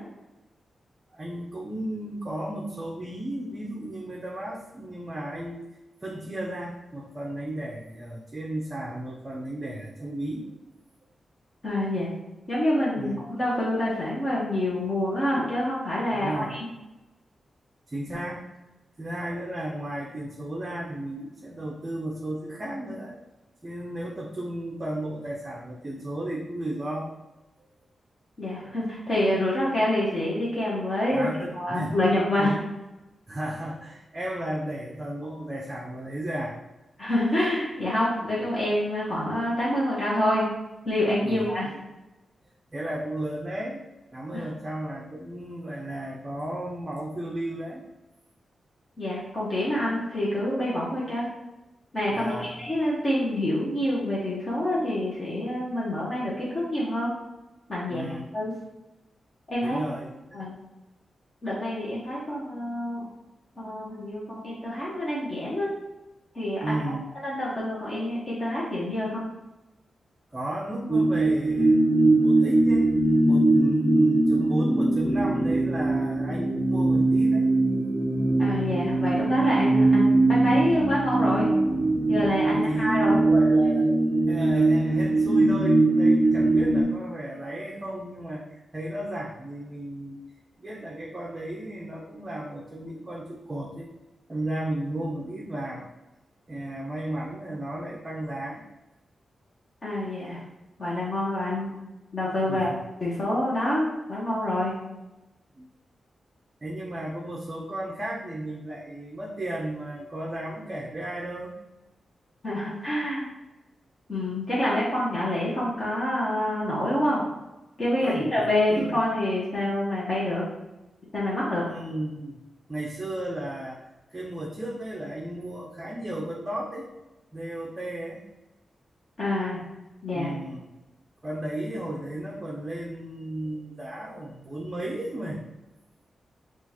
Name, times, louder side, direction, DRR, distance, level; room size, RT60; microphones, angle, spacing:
voice 1, 1.1-5.6 6.0-10.5 13.0-13.2 16.1-16.6 17.9-18.5 19.0-23.2 23.6-27.1 31.1-32.6 33.3-36.5 41.2-41.4 42.7-43.8 44.1-47.9 52.1-52.6 57.9-58.2 59.6-60.5 66.6-67.1 70.3-72.9 73.3-77.5 82.4-90.2 90.6-93.9 94.3-95.9 96.5-98.6 102.5-102.8 105.6-105.7 106.6-111.5 118.0-119.0 121.7-122.4 122.7-123.8 124.1-126.9 127.3-128.2 130.1-130.7 131.2-135.4, right 1 dB, 20° right, -2 dB, 0.5 m, -34 dB
voice 2, 11.6-12.1 12.5-16.6 28.4-31.3 31.5-32.6 37.0-40.5 40.8-41.7 44.3-44.5 49.0-51.3 51.9-57.1 57.7-58.1 58.3-58.5 59.5-59.8 60.3-60.5 61.4-63.1 63.6-65.7 66.3-66.9 67.2-69.2 78.4-81.5 82.1-83.2 99.8-100.4 100.8-101.7 102.1-102.7 103.0-104.8 112.4-113.3 114.1-117.3 117.8-120.4 121.1-121.7 129.2-129.6 130.0-130.3, left 1 dB, 35° left, -7 dB, 1.0 m, -27 dB
sound 1, 70.9-86.8, right 2 dB, 5° left, 0.8 m, -21 dB
5.9 x 2.4 x 2.9 m, 1.0 s
wide cardioid pair, 155°, 0 cm